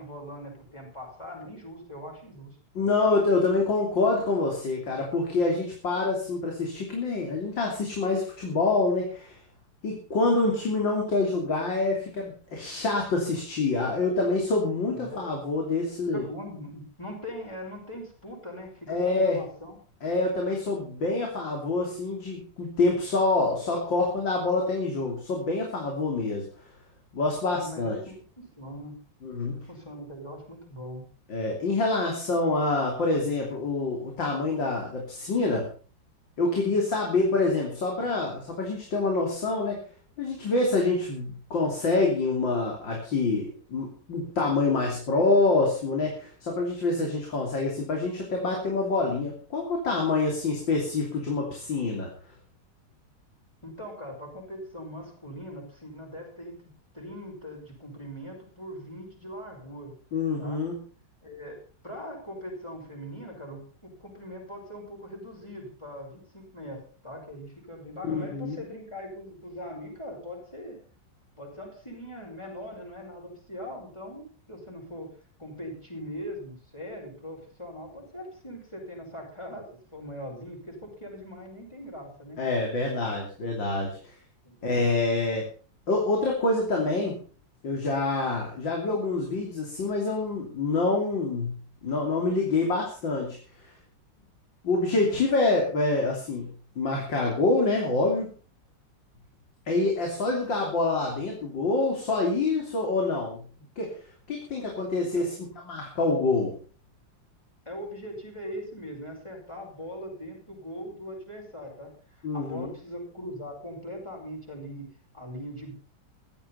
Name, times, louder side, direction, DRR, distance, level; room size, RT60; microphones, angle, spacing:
voice 1, 0.0-2.6 14.9-15.4 16.1-19.8 22.9-23.0 27.6-29.0 29.5-31.1 53.6-59.9 60.4-60.7 61.2-70.8 71.4-75.1 75.4-82.4 84.4-84.8 105.1-105.2 107.7-114.8 115.1-115.7, equal, 15° left, -1 dB, 5.7 m, -41 dB
voice 2, 2.8-9.4 9.8-16.3 18.9-19.4 20.0-26.5 27.1-28.0 29.2-29.6 31.3-35.7 36.4-39.8 40.2-52.1 60.1-60.7 68.0-68.6 82.4-84.1 84.6-85.5 85.9-87.2 87.6-91.6 91.8-93.4 93.6-93.7 94.6-96.5 96.8-98.3 99.7-103.4 103.8-104.0 104.3-105.3 105.7-106.5 112.2-112.7, left 3 dB, 90° left, 0 dB, 3.8 m, -26 dB
15.5 x 11.5 x 5.6 m, 0.42 s
omnidirectional pair, 2.0 m